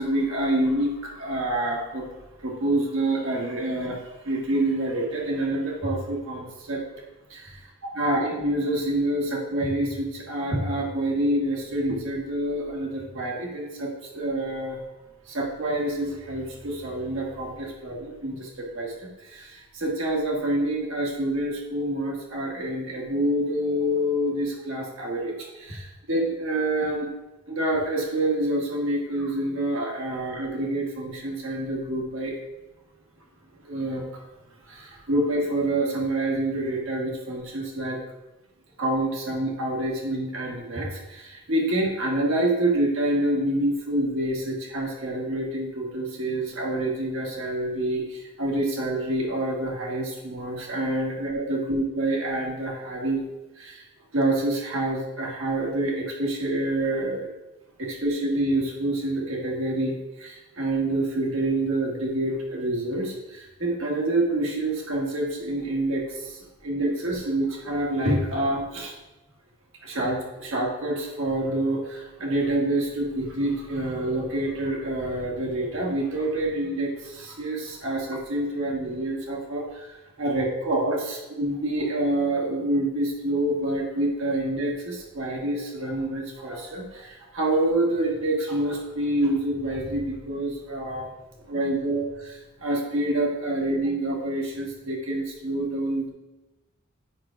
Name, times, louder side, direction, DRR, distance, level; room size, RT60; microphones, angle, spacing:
voice 1, 0.0-2.1 2.4-6.8 7.3-7.7 7.9-14.8 15.3-27.1 27.5-32.3 33.6-34.0 34.6-38.0 38.8-53.2 53.6-53.8 54.1-57.3 57.8-68.9 69.8-91.1 91.5-96.1, right 1 dB, 75° right, -1 dB, 1.4 m, -27 dB
9.4 x 5.5 x 2.4 m, 1.0 s
head